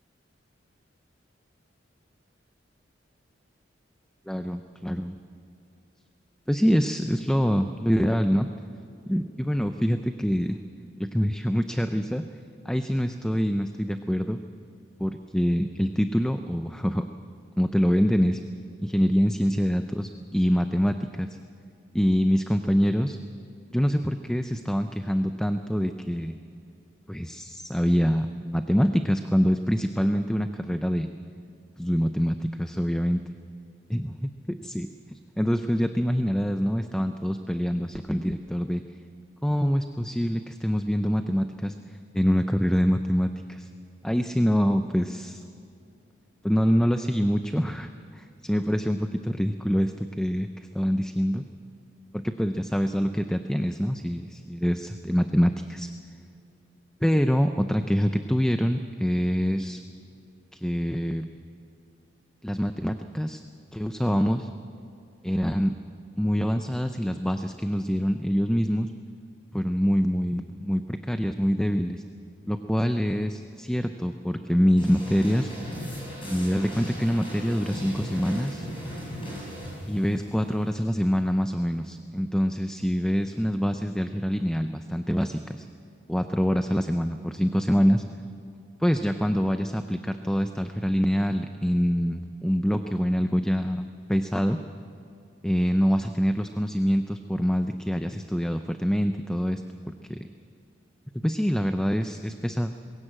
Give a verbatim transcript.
Claro, claro. Pues sí, es, es lo, lo ideal, ¿no? Y bueno, fíjate que lo que me dio mucha risa, ahí sí no estoy, no estoy de acuerdo, porque el título, o como te lo venden, es Ingeniería en Ciencia de Datos y Matemáticas. Y mis compañeros, yo no sé por qué se estaban quejando tanto de que, pues, había matemáticas, cuando es principalmente una carrera de, pues, de matemáticas, obviamente. Sí. Entonces, pues ya te imaginarás, ¿no? Estaban todos peleando así con el director de cómo es posible que estemos viendo matemáticas en una carrera de matemáticas. Ahí sí no, pues, pues no, no lo seguí mucho. Sí me pareció un poquito ridículo esto que, que estaban diciendo. Porque pues ya sabes a lo que te atienes, ¿no? Si, si eres de matemáticas. Pero otra queja que tuvieron es que las matemáticas que usábamos eran muy avanzadas y las bases que nos dieron ellos mismos fueron muy, muy, muy precarias, muy débiles. Lo cual es cierto porque mis materias, y haz de cuenta que una materia dura cinco semanas y ves cuatro horas a la semana más o menos. Entonces, si ves unas bases de álgebra lineal bastante básicas, cuatro horas a la semana por cinco semanas, pues ya cuando vayas a aplicar toda esta álgebra lineal en un bloque o en algo ya pesado, eh, no vas a tener los conocimientos por más de que hayas estudiado fuertemente y todo esto, porque, porque pues sí, la verdad es, es pesado.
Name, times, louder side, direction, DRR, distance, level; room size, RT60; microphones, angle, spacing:
voice 1, 4.3-5.2 6.5-8.5 9.1-10.6 11.1-12.2 12.6-14.4 15.0-17.1 17.6-18.4 18.8-21.4 21.9-23.2 23.7-26.3 27.1-31.1 31.8-33.2 33.9-34.3 34.6-38.8 39.4-43.7 44.0-45.4 46.4-51.4 52.2-55.9 57.0-59.8 60.5-61.2 62.4-63.4 63.7-64.5 65.2-65.7 66.2-68.9 69.5-72.0 72.5-75.5 76.3-78.7 79.9-85.7 86.1-88.0 88.8-94.6 95.4-99.6 100.1-100.3 101.2-102.7, equal, 5° left, 8 dB, 0.5 m, -25 dB
sound 1, 74.7-80.8, equal, 30° left, 7.1 m, -37 dB
21.5 x 16.5 x 7.6 m, 2.6 s
head